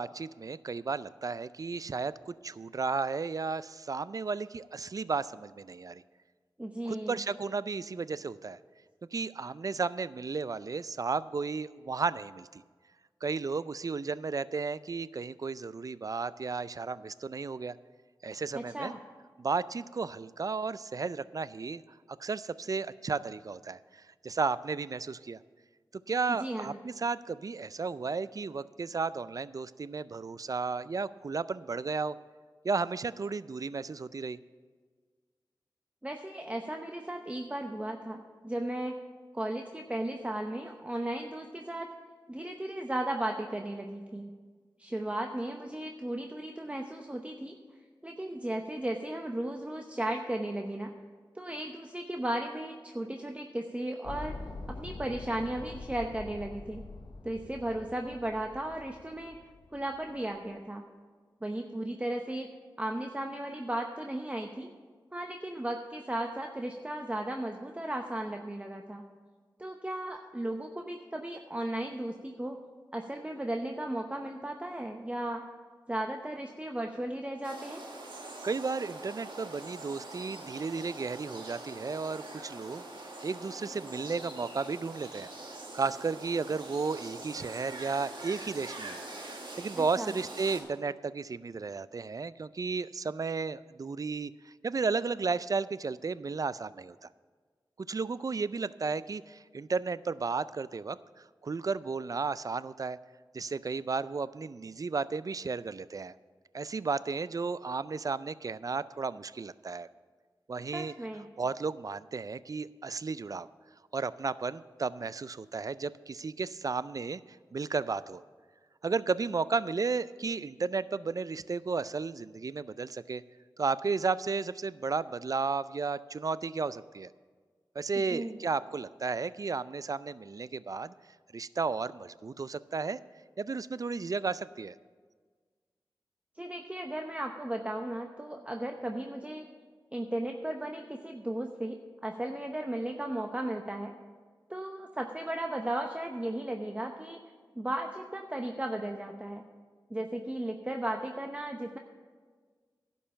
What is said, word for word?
बातचीत में कई बार लगता है कि शायद कुछ छूट रहा है या सामने वाले की असली बात समझ में नहीं आ रही। जी। खुद पर शक होना भी इसी वजह से होता है, क्योंकि आमने सामने मिलने वाले साफ गोई वहां नहीं मिलती। कई लोग उसी उलझन में रहते हैं कि कहीं कोई जरूरी बात या इशारा मिस तो नहीं हो गया। ऐसे समय अच्छा। में बातचीत को हल्का और सहज रखना ही अक्सर सबसे अच्छा तरीका होता है, जैसा आपने भी महसूस किया। तो क्या जी हाँ। आपके साथ कभी ऐसा हुआ है कि वक्त के साथ ऑनलाइन दोस्ती में भरोसा या खुलापन बढ़ गया हो, या हमेशा थोड़ी दूरी महसूस होती रही? वैसे ऐसा मेरे साथ एक बार हुआ था, जब मैं कॉलेज के पहले साल में ऑनलाइन दोस्त के साथ धीरे-धीरे ज़्यादा बातें करने लगी थी। शुरुआत में मुझे थोड़ी दूरी तो महसूस होती थी, लेकिन जैसे-जैसे हम रोज़-रोज़ चैट करने लगे ना, तो एक दूसरे के बारे में छोटे-छोटे किस्से और अपनी परेशानियां भी शेयर करने लगे थे। तो इससे भरोसा भी बढ़ा था और रिश्तों में खुलापन भी आ गया था। वहीं पूरी तरह से आमने-सामने वाली बात तो नहीं आई थी। हाँ, लेकिन वक्त के साथ-साथ रिश्ता ज़्यादा मजबूत और आसान लगने लगा था। तो क्या लोगों को भी कभी ऑनलाइन दोस्ती को असल में बदलने का मौका मिल पाता है या ज़्यादातर रिश्ते वर्चुअल ही रह जाते हैं? कई बार इंटरनेट पर बनी दोस्ती धीरे धीरे गहरी हो जाती है, और कुछ लोग एक दूसरे से मिलने का मौका भी ढूंढ लेते हैं, खासकर कि अगर वो एक ही शहर या एक ही देश में है। लेकिन बहुत से अच्छा। रिश्ते इंटरनेट तक ही सीमित रह जाते हैं, क्योंकि समय, दूरी या फिर अलग अलग लाइफस्टाइल के चलते मिलना आसान नहीं होता। कुछ लोगों को ये भी लगता है कि इंटरनेट पर बात करते वक्त खुलकर बोलना आसान होता है, जिससे कई बार वो अपनी निजी बातें भी शेयर कर लेते हैं। ऐसी बातें जो आमने सामने कहना थोड़ा मुश्किल लगता है। वहीं सच में। बहुत लोग मानते हैं कि असली जुड़ाव और अपनापन तब महसूस होता है जब किसी के सामने मिलकर बात हो। अगर कभी मौका मिले कि इंटरनेट पर बने रिश्ते को असल जिंदगी में बदल सके, तो आपके हिसाब से सबसे बड़ा बदलाव या चुनौती क्या हो सकती है? वैसे जी। क्या आपको लगता है कि आमने-सामने मिलने के बाद रिश्ता और मजबूत हो सकता है, या फिर उसमें थोड़ी झिझक आ सकती है? जी देखिए, अगर मैं आपको बताऊँ ना, तो अगर कभी मुझे इंटरनेट पर बने किसी दोस्त से असल में अगर मिलने का मौका मिलता है, तो सबसे बड़ा बदलाव शायद यही लगेगा कि बातचीत का तरीका बदल जाता है। जैसे कि लिखकर बातें करना जितना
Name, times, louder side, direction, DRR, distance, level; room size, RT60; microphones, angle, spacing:
voice 1, 0.0-6.0 6.9-8.6 9.1-12.6 13.2-17.8 18.2-18.9 19.4-25.4 25.9-32.1 32.6-34.4 78.4-82.9 83.2-85.3 85.7-89.0 89.6-97.1 97.9-103.0 103.3-106.1 106.5-109.9 110.5-110.9 111.4-113.5 113.9-118.2 118.8-123.2 123.6-127.1 127.8-130.9 131.3-133.0 133.4-134.7, right 4 dB, 45° right, 17 dB, 0.4 m, -33 dB
voice 2, 6.6-7.2 18.5-19.0 26.4-26.8 36.0-39.0 39.3-41.9 42.3-44.3 44.8-47.6 48.0-50.9 51.3-54.3 54.8-56.8 57.2-59.4 59.7-60.9 61.4-62.5 62.8-64.7 65.1-69.0 69.6-72.6 72.9-75.4 75.9-77.8 89.7-90.2 110.7-111.3 128.1-128.4 136.3-139.5 139.9-143.9 144.5-147.2 147.5-149.4 149.9-151.8, right 1 dB, 15° right, 3 dB, 0.8 m, -35 dB
sound 1, 54.0-60.4, left 3 dB, 60° left, 0.8 m, -45 dB
sound 2, 77.4-90.6, right 2 dB, 80° right, 1.9 m, -44 dB
11.5 x 5.4 x 8.8 m, 1.5 s
cardioid pair, 45°, 8 cm